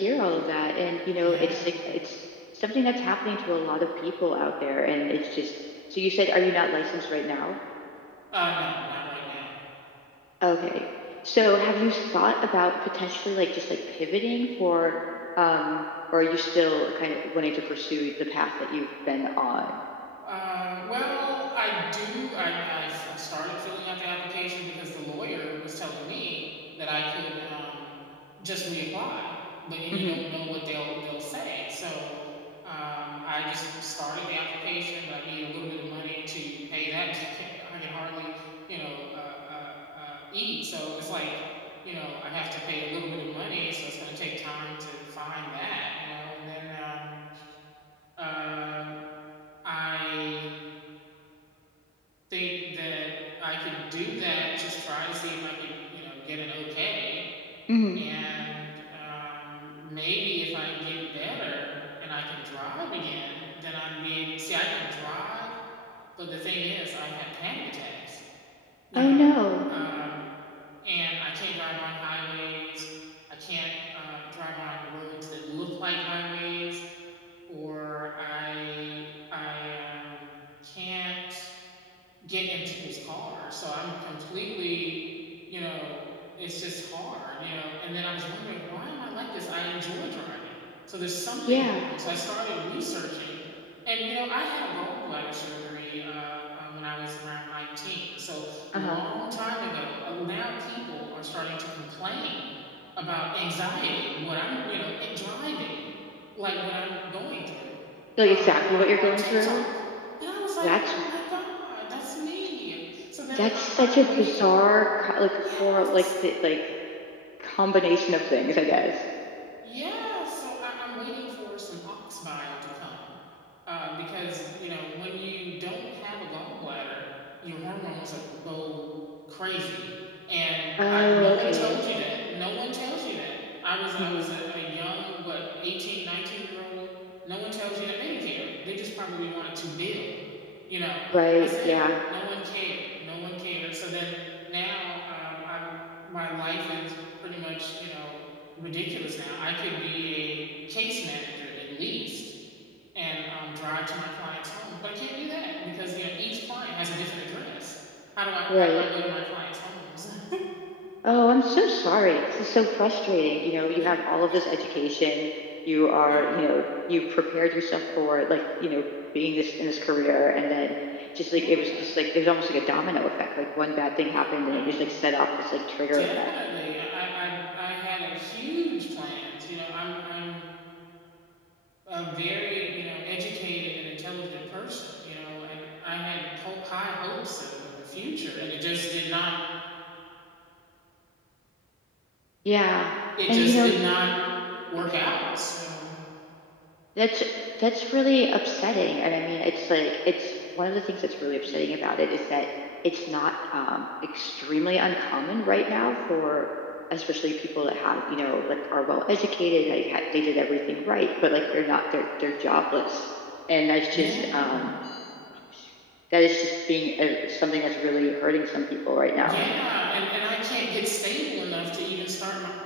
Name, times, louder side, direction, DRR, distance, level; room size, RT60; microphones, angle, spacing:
voice 1, 0.0-2.2 2.5-5.5 5.9-7.6 10.4-10.8 11.2-14.9 15.4-15.8 16.1-19.8 29.9-30.2 57.7-58.0 68.9-69.7 91.4-91.8 98.7-99.0 108.2-109.6 110.6-111.0 113.3-116.6 117.4-119.1 130.8-131.8 134.0-134.3 141.1-142.0 158.5-158.8 161.0-165.3 165.7-168.9 169.1-176.3 192.5-192.9 193.3-193.7 197.0-197.3 197.6-202.5 202.9-206.5 206.9-213.1 213.5-215.1 215.5-215.7 216.1-219.4, left 2 dB, 35° left, 4 dB, 0.5 m, -24 dB
voice 2, 1.2-1.7 8.3-9.6 20.2-26.4 26.8-27.9 28.4-29.3 29.6-32.3 32.6-41.3 41.8-47.5 48.2-49.0 49.6-50.5 52.3-57.2 58.0-65.5 66.2-68.2 68.9-69.3 69.7-70.3 70.8-72.9 73.3-76.8 77.5-80.3 80.6-81.5 82.2-84.9 85.5-86.1 86.4-90.5 90.9-93.4 93.9-102.5 103.0-105.9 106.4-107.8 108.3-109.7 110.2-114.5 115.4-116.1 119.6-123.2 123.7-127.0 127.4-128.9 129.3-129.9 130.3-136.9 137.2-140.2 140.7-141.0 141.4-141.8 142.1-144.1 144.5-147.0 147.2-148.2 148.6-150.4 150.7-152.3 152.9-157.8 158.2-160.4 163.8-163.9 164.3-164.4 166.1-166.3 171.3-171.9 174.1-174.2 174.5-174.9 175.9-180.4 181.9-189.4 193.2-194.1 194.7-196.0 213.9-214.7 219.2-222.5, right 1 dB, 20° right, -5 dB, 2.6 m, -33 dB
11.0 x 10.0 x 9.8 m, 3.0 s
head